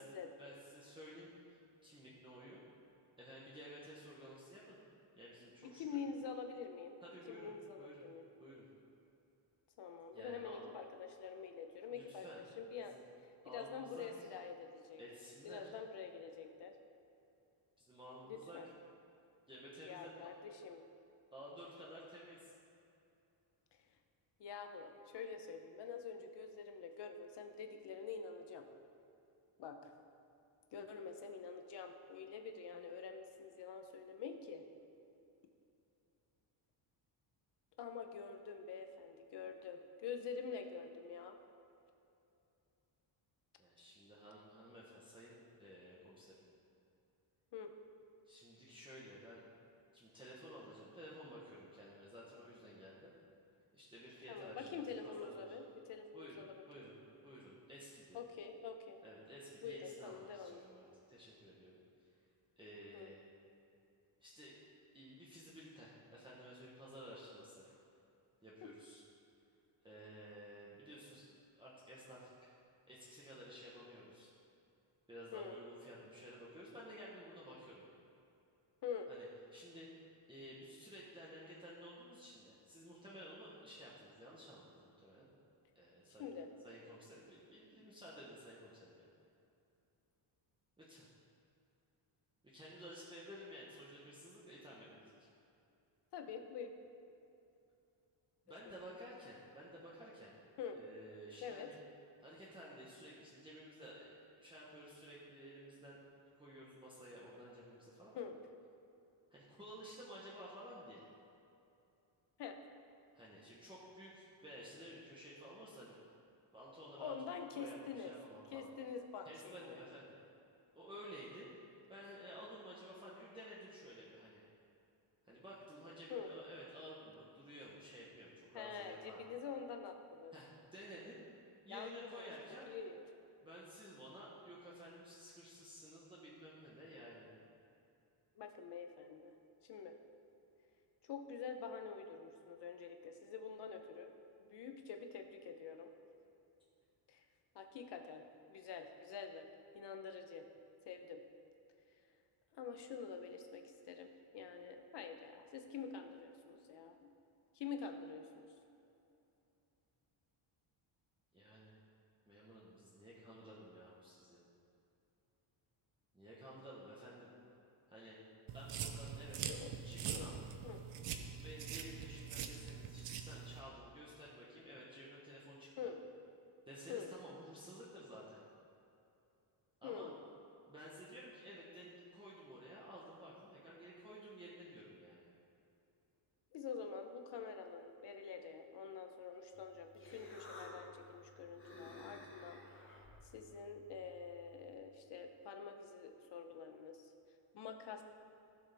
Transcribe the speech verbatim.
Ben, ben size söyleyeyim kimlik doğruyu. Efendim bir G B T sorgulaması yapın. Yani bizim çok... Bir kimliğinizi alabilir miyim? Tabii kimliğinizi buyurun, alabilir miyim? Buyurun. Tamam. Yani, ben hemen ekip arkadaşlarımı iletiyorum. Ekip arkadaşlarım bir an, birazdan buraya sirayet edecek. Etsinler. Birazdan buraya gelecekler. Bizim ağımızda G B T'mizde... Ya kardeşim. A dört kadar temiz. Yahu şöyle söyleyeyim. Ben az önce gözlerimle görmesem dediklerine inanacağım. Bak. Görmesem inanacağım. Öyle bir yani öğrenmişsiniz yalan söylemek ki. Ama gördüm beyefendi, gördüm. Gözlerimle gördüm ya. Ya şimdi han, hanımefendi sayın ee, komiserim. Hı. Şimdi şöyle ben şimdi telefon alacağım. Telefon bakıyorum kendime. Zaten o yüzden geldim. İşte bir fiyat tamam, bakayım telefonunuza bir. Bir telefonunuza buyurun, buyurun, buyurun. Eski. Okey, okey. Evet, eski bir eski. Tamam, devam edin. Teşekkür ediyorum. Ee, işte bir fizibilite, efendime söyleyeyim pazar araştırması yapıyoruz. Ee, biliyorsunuz artık esnaflık eskisi kadar iş yapamıyoruz. Biraz daha uygun fiyatlı bir şeylere bakıyoruz. Ben de geldim burada bakıyorum. Hı. Hani şimdi e, biz sürekli hareketli olduğumuz için de siz muhtemelen onu şey yaptınız, yanlış anladınız muhtemelen. Ee, sayın, sayın komiserim, bir, bir, bir müsaade edin sayın komiserim. Lütfen. Bir kendimizi açıklayabilirim yani sonuçta hırsızlıkla itham edildik. Tabii, buyurun. Ben de bakarken, ben de bakarken, e, şimdi evet. hareket halindeyiz sürekli, işte cebimizde şey yapıyoruz sürekli elimizden koyuyoruz masaya, oradan cebimize falan. Hı. Hani kullanışlı mı acaba falan diye. He. Hani şimdi çok büyük veya işte bir köşe falan olursa pantolonla ondan kestiniz, kestiniz bak. Kesmedim efendim. O öyleydi. Ben e, alırım acaba falan bir denedim şöyle bir hani. Hani baktım ha cebimde evet ağırlığı duruyor mu şey yapıyor mu çok rahatsız. He cebinizi ondan attınız. Denedim. Yerine koyarken ben siz bana yok efendim siz hırsızsınız da bilmem ne de yani. Bakın beyefendi. Şimdi çok güzel bahane uydurmuşsunuz öncelikle. Sizi bundan ötürü büyükçe bir tebrik ediyorum. Hakikaten güzel, güzel de inandırıcı. Sevdim. Ama şunu da belirtmek isterim. Yani hayır ya siz kimi kandırıyorsunuz ya? Kimi kandırıyorsunuz? Yani memurum biz niye kandıralım ya bu sizi? Niye kandıralım efendim? Hani ben buradan evet çıksam ve benim peşimden deseniz çıksan çaldım göster bakayım evet cebimden telefon çıktı deseniz tamam bu hırsızlıktır zaten. Ama Hı. ben size diyorum ki evet dedim koydum oraya aldım baktım tekrar geri koydum yerine diyorum yani. Biz o zaman bu kameranın verileri ondan sonra uçlanacak bütün köşelerden çekilmiş görüntüler ardından sizin ee, işte parmak izi sorgularınız, makas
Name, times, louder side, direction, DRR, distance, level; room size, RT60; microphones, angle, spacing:
voice 1, 0.0-2.6 3.2-4.8 5.1-5.8 7.0-7.5 7.8-8.1 8.4-8.7 10.1-10.6 11.9-12.4 12.8-13.0 13.4-14.3 15.0-15.7 17.8-18.6 19.5-20.3 21.3-22.5 43.6-45.3 45.6-46.4 48.3-49.4 49.9-53.1 53.7-55.6 56.1-58.2 59.0-62.1 62.6-63.2 64.2-64.6 64.9-67.8 68.4-69.0 69.8-71.2 71.6-72.5 72.9-74.3 75.1-77.8 79.1-79.3 79.5-79.9 80.3-85.3 85.7-86.3 86.6-89.1 90.8-91.1 92.4-95.3 98.5-100.3 100.7-101.8 102.2-106.0 106.4-108.1 109.3-111.1 113.1-116.0 116.5-117.1 117.5-118.7 119.2-120.1 120.7-124.4 125.2-129.2 130.3-131.2 131.7-132.7 133.4-137.3 161.3-161.8 162.3-164.4 166.1-167.3 167.9-168.2 168.5-169.4 169.8-170.3 171.4-175.7 176.7-178.4 179.8-180.1 180.7-185.3, equal, 10° right, -6 dB, 1.1 m, -54 dB
voice 2, 5.6-7.0 7.3-8.2 9.8-12.9 13.2-15.0 15.4-16.8 18.2-18.7 19.8-20.8 24.4-28.7 29.6-29.9 30.7-34.6 37.8-41.4 47.5-47.7 54.3-56.9 58.1-59.0 59.6-60.6 62.9-63.1 68.6-68.7 75.3-75.5 78.8-79.1 86.2-86.5 96.1-96.7 100.6-100.8 101.4-101.7 108.1-108.4 112.4-112.6 117.0-118.1 118.5-119.8 126.1-126.3 128.5-130.3 131.7-133.0 138.4-139.3 139.6-140.0 141.0-144.1 144.4-145.9 147.1-147.2 147.5-148.2 148.5-149.5 149.7-150.4 150.9-151.2 152.5-157.1 157.5-158.5 169.5-169.7 170.1-170.3 170.6-170.8 175.8-176.0 176.9-177.1 179.8-180.1 186.5-192.6 193.3-197.1 197.5-198.0, left 6 dB, 55° left, 6 dB, 0.9 m, -47 dB
sound 1, 168.5-173.6, right 8 dB, 80° right, 0.9 m, -44 dB
Human voice, 189.5-194.7, left 2 dB, 25° left, 1.4 m, -56 dB
15.5 x 6.3 x 3.5 m, 2.7 s
cardioid pair, 175°, 50 cm